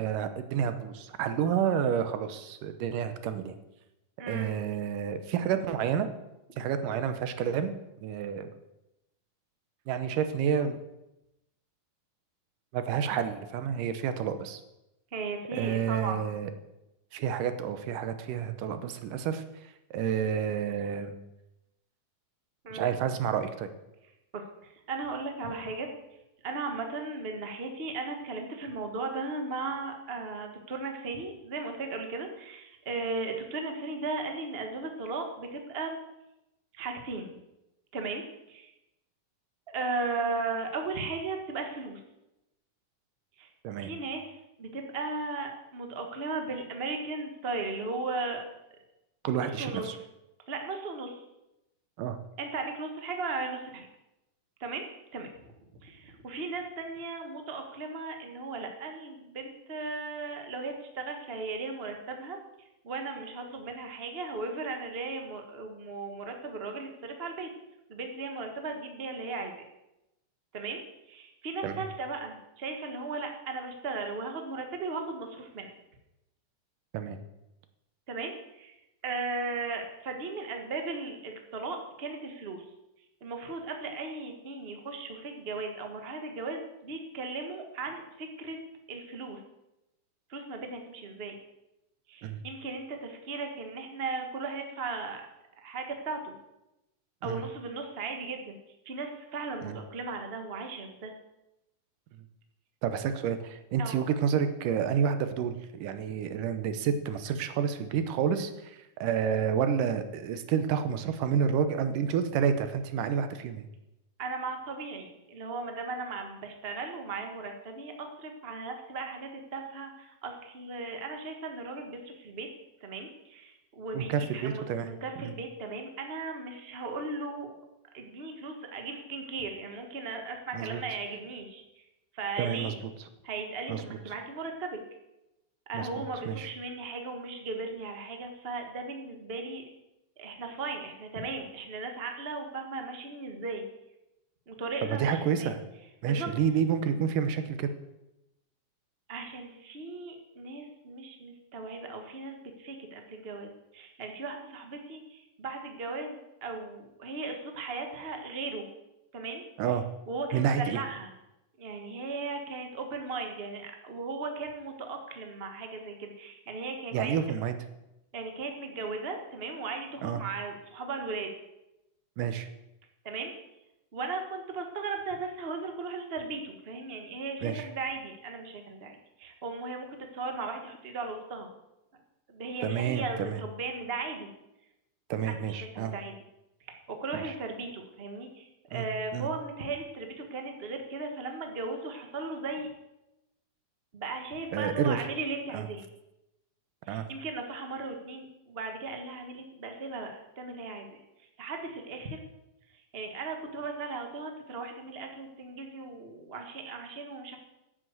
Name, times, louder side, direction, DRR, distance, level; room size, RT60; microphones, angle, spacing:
voice 1, 0.0-3.6 4.3-6.1 6.6-8.5 9.9-10.8 12.7-14.6 15.5-16.5 17.1-21.1 22.7-23.7 43.6-43.9 49.2-50.0 52.0-52.2 71.6-71.8 76.9-77.2 92.2-92.4 97.2-97.4 99.6-99.8 102.8-113.7 123.9-124.9 125.2-125.3 130.5-130.8 132.4-132.7 133.7-133.8 135.7-136.5 144.8-145.6 146.0-147.7 159.6-159.9 160.3-160.8 166.9-167.6 170.0-170.2 172.2-172.5 177.4-177.7 182.6-183.4 185.1-185.9 187.1-187.3 188.7-188.9 189.1-189.3 194.5-195.0 195.5-195.7 196.9-197.1, right 8 dB, 85° right, 10 dB, 2.5 m, -29 dB
voice 2, 4.2-4.5 15.1-16.3 22.6-22.9 24.3-25.9 26.4-36.0 36.7-37.3 37.9-38.7 39.7-42.0 43.4-43.5 43.8-44.3 44.6-48.4 49.4-49.8 50.5-51.2 52.4-53.9 54.6-54.8 55.1-55.3 55.8-67.5 67.9-69.7 70.5-70.8 71.1-75.7 78.1-78.7 79.0-82.6 83.2-88.6 88.9-89.4 90.3-91.3 92.1-95.2 95.6-96.4 97.2-98.5 98.8-101.1 103.8-104.0 114.2-122.5 122.8-127.5 127.9-131.8 132.1-132.8 133.2-134.8 135.7-139.6 140.2-143.7 144.5-145.5 146.0-146.3 146.9-147.0 149.1-158.7 159.1-159.4 160.1-161.1 161.6-167.1 168.1-171.3 173.0-173.3 173.9-181.5 182.3-184.3 185.3-186.1 186.7-192.7 193.9-195.8 196.9-201.0 201.4-202.2 202.9-207.4, right 3 dB, 65° right, 4 dB, 0.5 m, -37 dB
10.0 x 7.6 x 7.9 m, 0.92 s
omnidirectional pair, 3.6 m